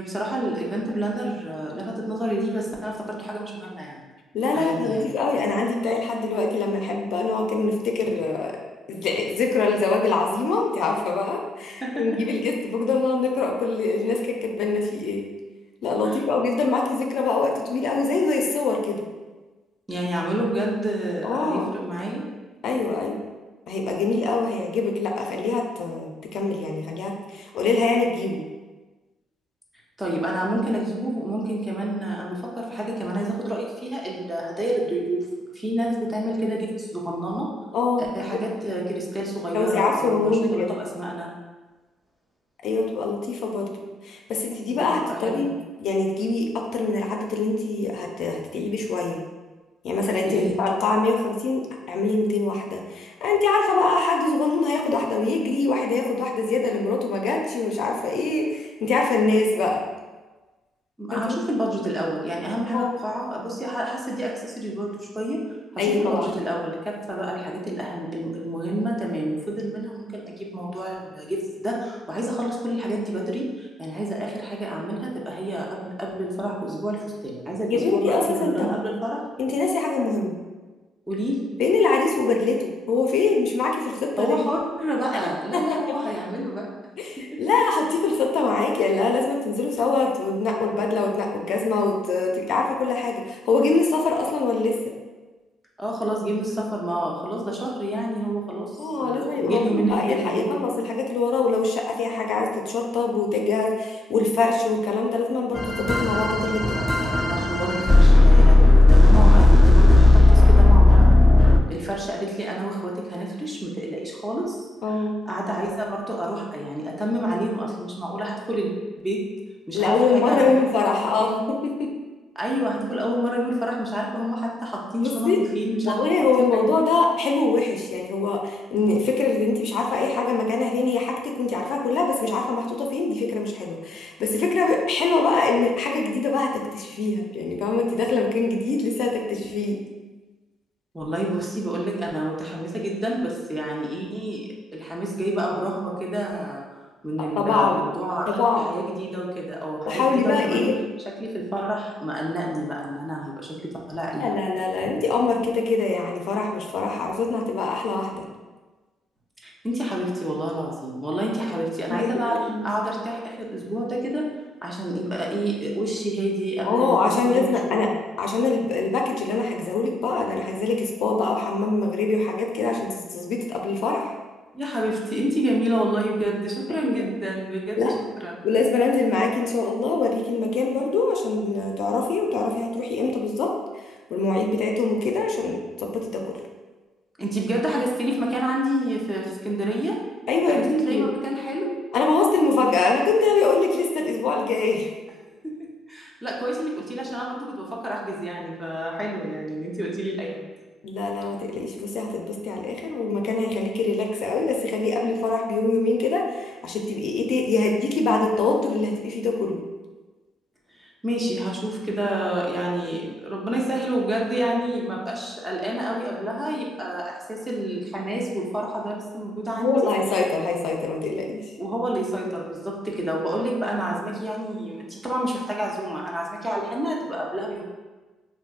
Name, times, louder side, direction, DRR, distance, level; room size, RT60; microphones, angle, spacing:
voice 1, 0.0-4.0 4.5-5.1 11.8-12.2 16.0-16.2 19.9-22.2 30.0-35.3 35.5-37.5 38.0-41.3 44.7-45.5 50.2-50.5 61.0-65.4 65.7-79.2 81.1-81.4 84.2-86.7 87.2-87.4 95.8-100.5 107.3-111.1 111.7-114.6 114.9-119.2 119.7-120.5 121.0-121.4 122.4-125.9 126.9-127.0 140.9-146.6 147.0-148.3 148.6-150.7 151.2-153.6 153.9-154.3 159.4-164.2 164.6-167.9 174.5-177.9 178.2-178.5 187.2-190.0 190.5-191.7 195.4-195.5 195.9-200.5 210.8-219.9 221.6-227.6, right 1 dB, 15° right, -3 dB, 0.7 m, -28 dB
voice 2, 4.3-8.6 8.9-15.3 15.8-19.1 21.2-21.7 22.6-23.2 23.7-28.4 37.7-38.4 39.5-40.7 42.6-45.5 45.8-49.2 49.8-59.8 61.1-61.4 62.7-62.9 65.8-66.3 77.7-78.7 79.4-80.3 81.6-84.4 85.5-86.0 87.0-94.8 98.8-106.8 109.2-109.4 114.8-115.2 119.7-121.9 125.0-125.4 125.9-139.8 147.2-147.8 148.3-148.6 149.9-150.7 154.2-158.3 161.9-162.7 166.6-167.9 168.2-174.1 176.8-177.1 177.8-177.9 178.4-183.5 184.1-186.4 190.3-191.1 191.9-194.9 200.8-209.6 219.6-221.4, left 3 dB, 75° left, 2 dB, 0.4 m, -24 dB
sound 1, 105.5-111.6, left 2 dB, 15° left, 0.4 m, -14 dB
3.4 x 2.6 x 2.4 m, 1.2 s
cardioid pair, 90°, 0 cm